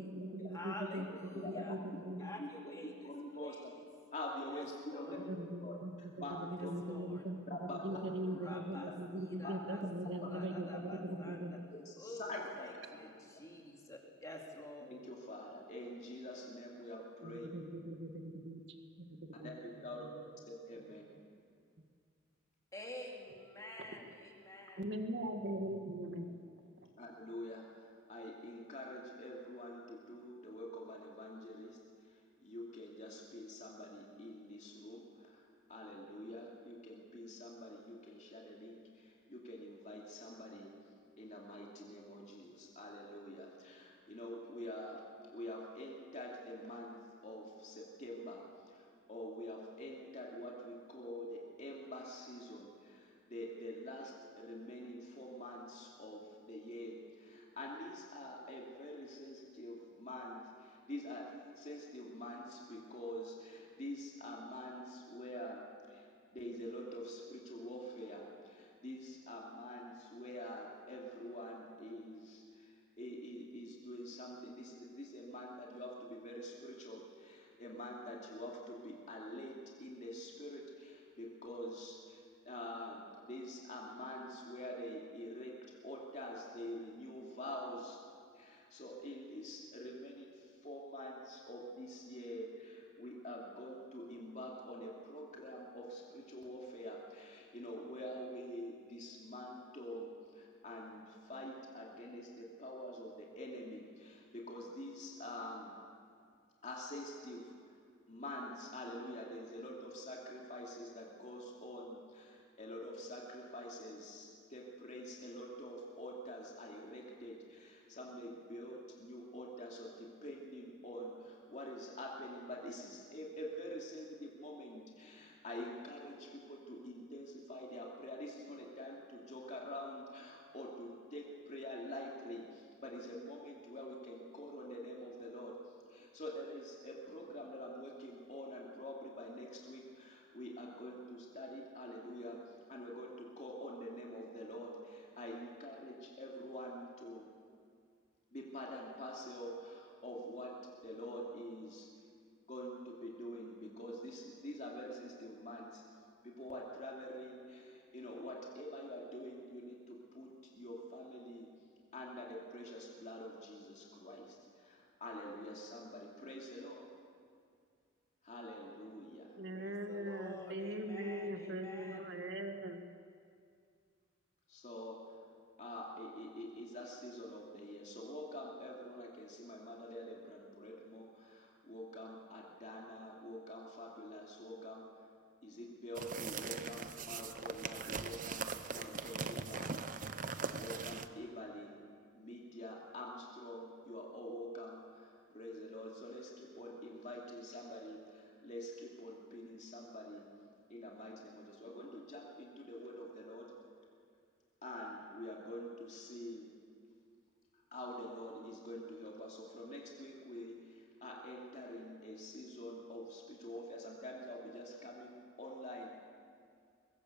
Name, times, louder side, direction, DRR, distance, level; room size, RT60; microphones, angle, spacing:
voice 1, 0.0-2.3 5.1-5.9 6.6-11.6 17.2-18.6 19.0-19.6 20.0-20.1 24.8-26.3 26.8-26.9 169.4-172.8, right 1 dB, 60° right, 5 dB, 1.9 m, -41 dB
voice 2, 0.5-1.7 2.2-3.1 3.4-3.7 4.5-4.6 4.9-5.3 6.8-7.3 7.9-8.9 9.1-11.6 12.0-12.3 12.6-14.9 22.7-24.8 169.5-172.2, left 1 dB, 15° left, 0 dB, 2.7 m, -49 dB
voice 3, 1.3-1.6 2.4-3.7 4.1-6.7 7.5-7.8 8.7-8.9 9.4-9.6 10.2-10.3 11.8-12.7 13.0-13.4 14.9-17.5 19.3-19.5 19.8-20.1 20.5-21.2 27.0-40.7 41.2-45.1 45.3-88.0 88.3-105.8 106.6-107.5 108.1-147.3 148.3-151.9 152.5-155.8 156.2-161.5 161.9-166.9 168.2-169.3 174.5-175.2 175.6-184.8 185.4-191.8 192.1-200.3 200.7-203.5 204.6-206.5 207.5-215.9, equal, 35° left, -2 dB, 2.7 m, -47 dB
sound 1, 185.9-191.1, right 4 dB, 40° right, 0.9 m, -41 dB
23.0 x 23.0 x 6.9 m, 2.2 s
head